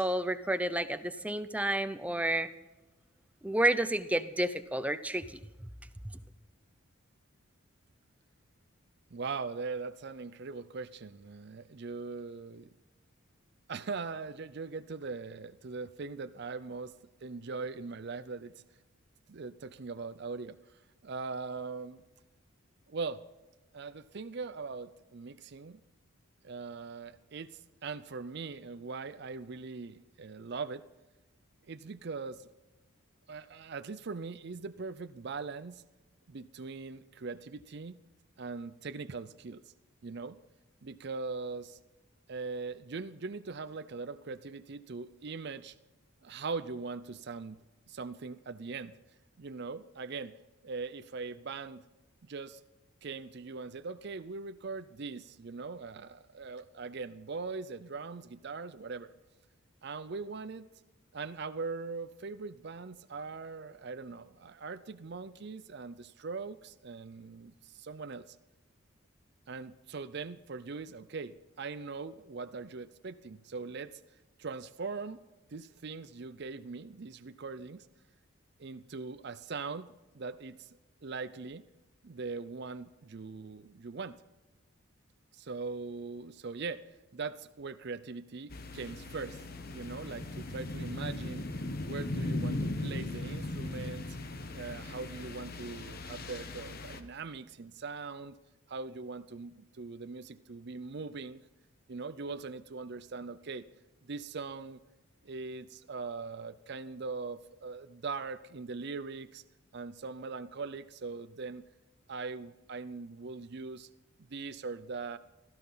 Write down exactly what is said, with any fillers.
all recorded like at the same time, or where does it get difficult or tricky? Wow, that's an incredible question. Uh, you, you you get to the to the thing that I most enjoy in my life, that it's uh, talking about audio. Um, well, uh, the thing about mixing, uh, it's and for me, uh, why I really uh, love it, it's because, uh, at least for me, it's the perfect balance between creativity and technical skills, you know, because uh, you, you need to have like a lot of creativity to image how you want to sound something at the end, you know. Again, uh, if a band just came to you and said, okay, we record this, you know, uh, uh, again, voice, uh, drums, guitars, whatever, and we want it, and our favorite bands are, I don't know, Arctic Monkeys and The Strokes and someone else. And so then for you is, okay, I know what are you expecting. So let's transform these things you gave me, these recordings, into a sound that it's likely the one you you want. So so yeah, that's where creativity comes first, you know, like to try to imagine where do you want to place the instruments, Uh, how do you want to have the, the dynamics in sound? How do you want to, to the music to be moving? You know, you also need to understand, okay, this song is uh, kind of uh, dark in the lyrics and some melancholic, so then I I will use this or that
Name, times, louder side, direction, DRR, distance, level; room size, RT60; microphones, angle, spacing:
voice 1, 0.0-2.5 3.4-5.4, right 1 dB, 5° right, 12 dB, 0.6 m, -30 dB
voice 2, 9.1-12.7 13.7-16.9 17.2-18.5 19.3-22.0 22.9-23.2 23.7-25.8 26.4-30.9 31.7-32.5 33.3-35.8 36.3-38.0 38.4-39.6 40.0-40.4 40.8-41.8 42.3-45.8 46.2-47.6 47.9-49.0 49.4-51.8 52.2-52.6 53.0-59.1 59.8-60.7 61.1-68.4 69.5-74.0 74.4-75.2 75.5-77.9 78.6-81.6 82.0-84.2 85.3-86.9 87.1-89.4 89.7-91.5 91.9-94.2 94.5-98.4 98.7-101.4 101.9-103.7 104.0-104.8 105.2-109.4 109.7-111.6 112.1-113.9 114.3-115.2, right 4 dB, 50° right, 11 dB, 0.5 m, -41 dB
sound 1, 88.5-97.0, left 2 dB, 45° left, 1.1 m, -38 dB
16.5 x 14.0 x 5.6 m, 1.1 s
head